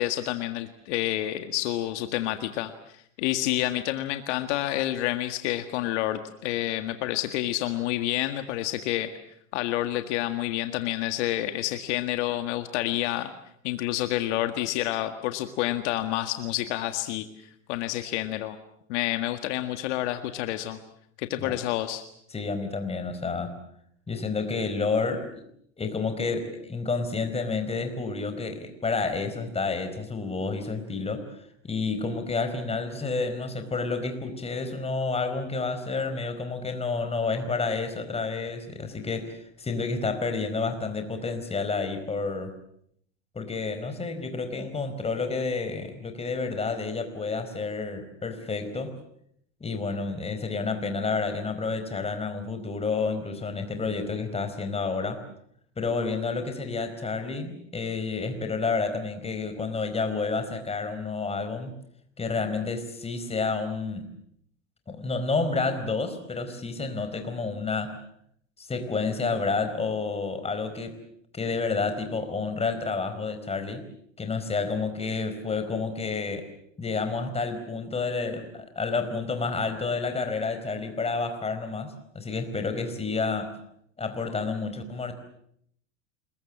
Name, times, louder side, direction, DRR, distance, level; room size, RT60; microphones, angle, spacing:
voice 1, 0.0-9.1 9.5-13.3 13.6-17.3 17.7-18.6 18.9-20.8 21.2-22.1, left 14 dB, 65° left, 8 dB, 1.9 m, -29 dB
voice 2, 22.3-23.6 24.1-25.4 25.8-31.4 31.6-42.5 43.3-48.9 49.6-55.2 55.8-61.7 62.2-64.1 64.9-68.0 68.6-71.0 71.3-73.9 74.2-76.5 76.8-83.6 84.0-85.1, left 4 dB, 15° left, 8 dB, 4.6 m, -30 dB
28.0 x 22.0 x 7.4 m, 0.70 s
hypercardioid pair, 110°, 38 cm